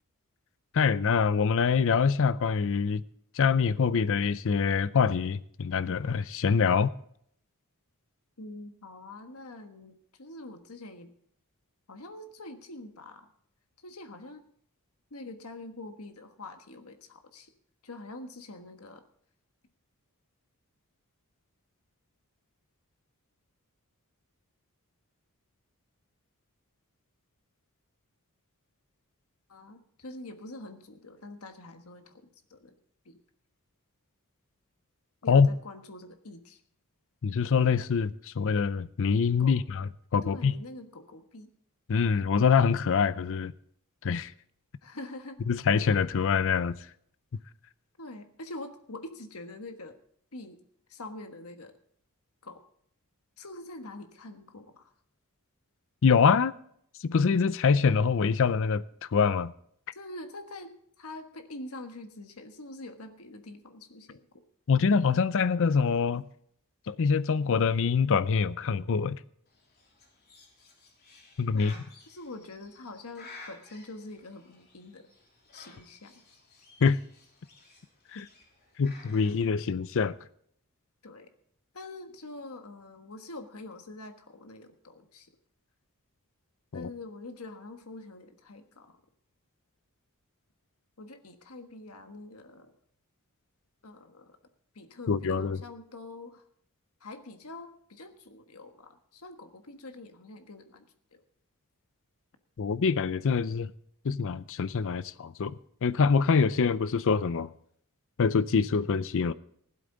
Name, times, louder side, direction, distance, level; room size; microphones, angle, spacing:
voice 1, 0.7-3.0 3.4-6.9 35.3-35.5 37.2-40.5 41.9-43.5 44.0-44.3 45.5-46.8 56.0-56.5 57.0-58.8 59.1-59.5 64.7-66.3 66.9-69.2 71.4-71.7 76.8-77.0 78.1-78.3 78.8-80.2 86.7-86.9 95.1-95.6 102.6-103.7 104.0-105.5 105.8-107.5 108.2-109.3, left 5 dB, 65° left, 0.5 m, -25 dB
voice 2, 8.4-11.1 11.9-13.3 13.8-14.4 15.1-17.5 17.8-19.0 29.5-32.7 33.0-33.2 35.2-36.6 39.4-39.6 40.2-41.5 44.8-45.4 48.0-50.0 50.3-50.6 50.9-51.7 52.4-52.6 53.4-54.9 59.9-64.2 71.5-75.1 75.5-76.2 81.0-81.3 81.7-85.3 86.7-89.0 91.0-92.8 93.8-94.4 94.7-96.4 97.0-101.2, left 2 dB, 80° left, 1.4 m, -45 dB
Bird, 69.5-79.4, left 3 dB, 45° left, 3.4 m, -54 dB
15.5 x 12.0 x 3.9 m
head